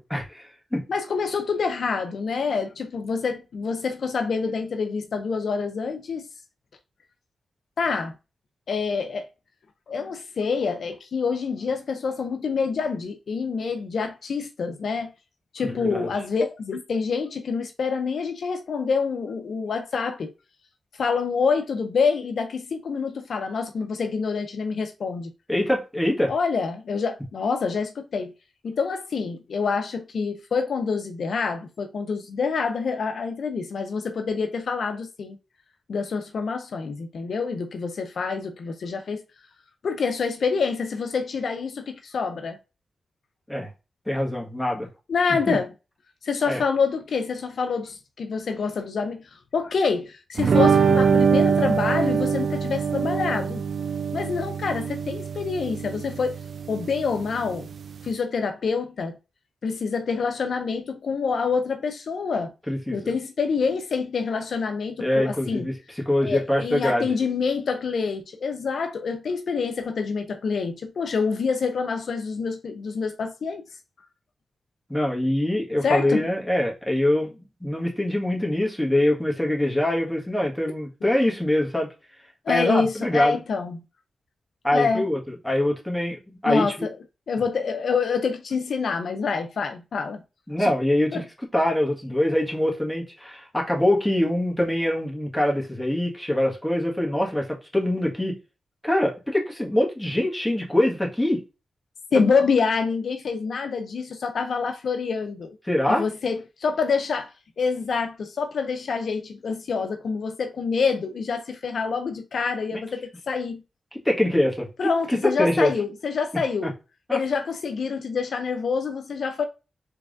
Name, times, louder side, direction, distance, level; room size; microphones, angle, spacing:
voice 1, 0.1-0.8 15.6-16.1 25.5-26.3 43.5-43.7 44.1-44.9 45.4-45.6 46.5-46.6 62.7-63.1 65.0-67.1 74.9-81.9 82.5-83.4 84.6-85.2 85.4-86.9 90.5-91.2 91.5-98.4 98.8-101.4 102.1-102.2 105.6-106.0 112.7-112.8 113.9-115.7 116.6-116.7 117.1-117.2, left 1 dB, 5° left, 1.6 m, -24 dB
voice 2, 0.9-6.2 7.8-8.1 8.7-9.3 9.9-15.1 15.5-20.3 21.0-25.3 26.3-28.3 28.6-35.4 35.9-39.2 39.8-42.6 45.1-45.7 46.2-49.2 49.5-53.6 54.1-56.4 56.7-57.7 58.0-59.2 59.6-62.5 62.9-65.7 66.2-73.6 75.8-76.3 82.5-83.8 84.7-85.0 86.5-86.9 87.3-90.2 90.6-90.7 91.1-91.2 102.1-105.6 105.9-106.3 106.6-107.3 107.6-113.6 114.8-116.7 117.1-119.4, left 5 dB, 75° left, 0.5 m, -26 dB
sound 1, 50.4-58.1, right 6 dB, 70° right, 0.3 m, -23 dB
4.6 x 3.3 x 2.6 m
cardioid pair, 65°, 0 cm